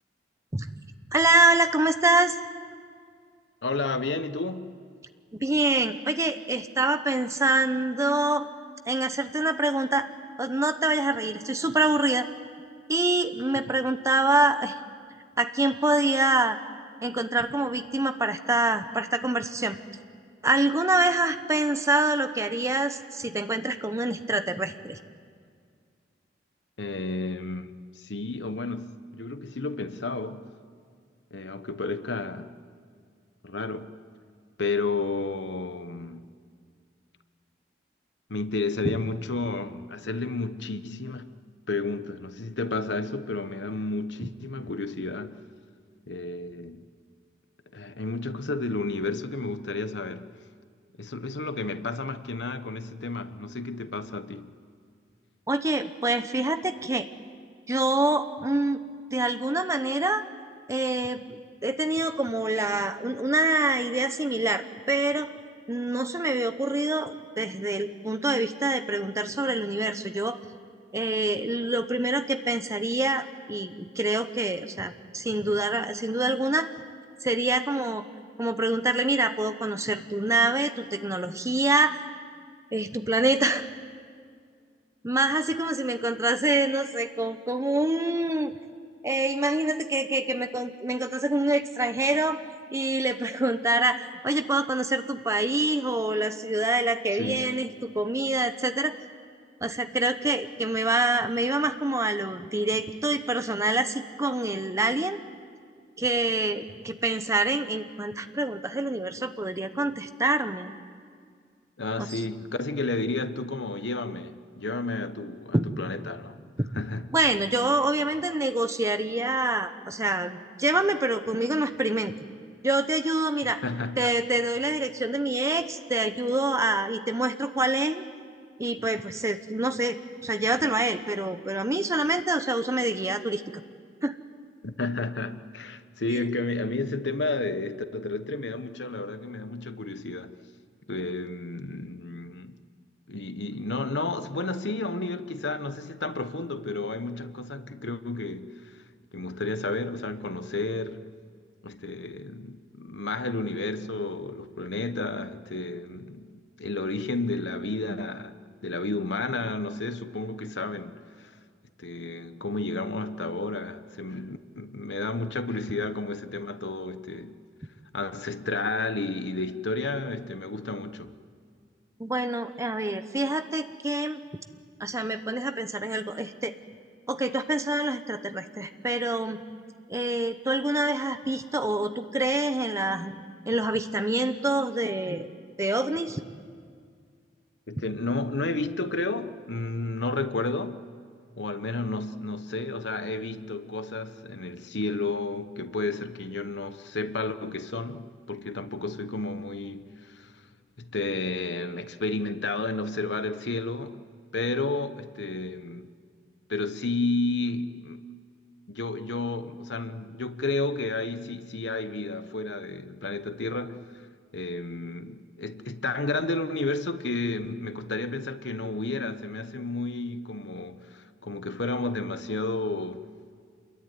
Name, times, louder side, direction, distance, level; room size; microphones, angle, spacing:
voice 1, 1.1-2.4 5.3-8.5 8.9-10.1 10.4-12.3 12.9-14.7 15.4-16.6 17.0-19.8 20.4-25.0 38.8-38.9 55.5-57.1 57.7-58.8 59.1-60.2 60.7-65.3 65.7-70.4 70.9-76.7 77.2-78.0 78.4-82.0 82.7-83.7 85.0-88.5 89.0-92.4 92.7-98.9 99.6-105.2 106.0-110.7 112.1-112.2 115.5-115.7 116.6-116.7 117.1-122.1 122.6-123.6 124.0-128.0 128.6-133.4 134.0-134.2 136.1-136.2 172.0-174.2 174.8-176.5 177.1-179.4 179.9-183.2 183.5-185.3 185.6-186.2, right 2 dB, 15° right, 1.0 m, -26 dB
voice 2, 3.6-4.8 26.8-30.5 31.3-32.5 33.4-33.9 34.6-36.3 38.3-41.3 41.7-45.4 46.1-46.8 47.7-50.3 51.0-54.5 97.2-97.4 111.8-116.4 116.7-117.1 123.6-124.0 134.6-140.4 140.9-142.6 143.1-148.7 149.1-151.0 151.6-156.3 156.6-158.3 158.6-161.3 161.8-167.4 167.9-171.1 187.7-190.8 191.4-200.3 200.8-204.0 204.3-205.9 206.5-208.0 208.7-213.8 214.3-223.1, left 3 dB, 85° left, 1.0 m, -31 dB
27.5 x 22.0 x 9.6 m
head